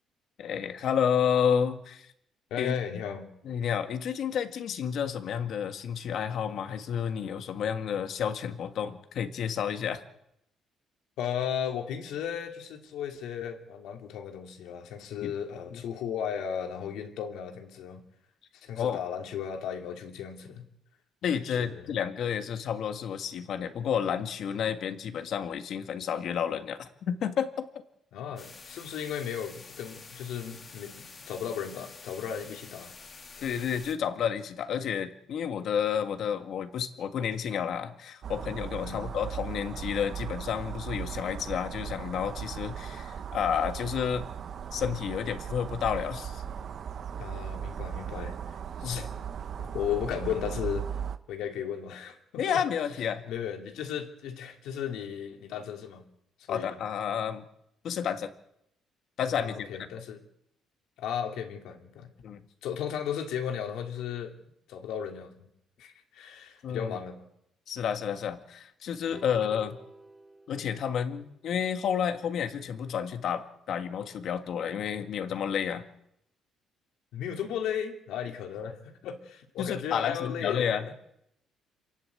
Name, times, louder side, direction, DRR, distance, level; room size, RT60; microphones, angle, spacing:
voice 1, 0.4-2.1 2.6-2.7 3.5-10.0 15.2-15.3 15.7-15.8 18.8-19.0 21.2-27.7 33.4-44.3 44.7-46.4 48.8-49.0 52.4-53.2 56.5-57.5 57.8-58.3 59.2-59.7 62.2-62.4 66.6-67.0 67.7-69.8 70.5-75.8 79.6-80.9, left 8 dB, 60° left, 8 dB, 1.8 m, -30 dB
voice 2, 2.5-3.3 11.2-18.0 18.5-20.6 21.4-21.9 28.1-32.9 33.4-33.5 38.8-39.0 47.2-48.3 48.8-49.1 49.6-50.8 51.3-52.6 53.2-56.0 56.5-56.7 59.3-60.2 61.0-62.1 62.6-64.4 64.7-65.5 65.8-67.2 69.1-69.2 77.1-80.8, left 8 dB, 80° left, 4 dB, 3.0 m, -35 dB
sound 1, 28.4-33.9, left 4 dB, 35° left, 2.5 m, -48 dB
sound 2, 38.2-51.2, right 8 dB, 50° right, 1.0 m, -37 dB
sound 3, 69.1-71.4, right 2 dB, ahead, 1.6 m, -50 dB
28.0 x 11.0 x 8.5 m, 0.77 s
cardioid pair, 135°, 0 cm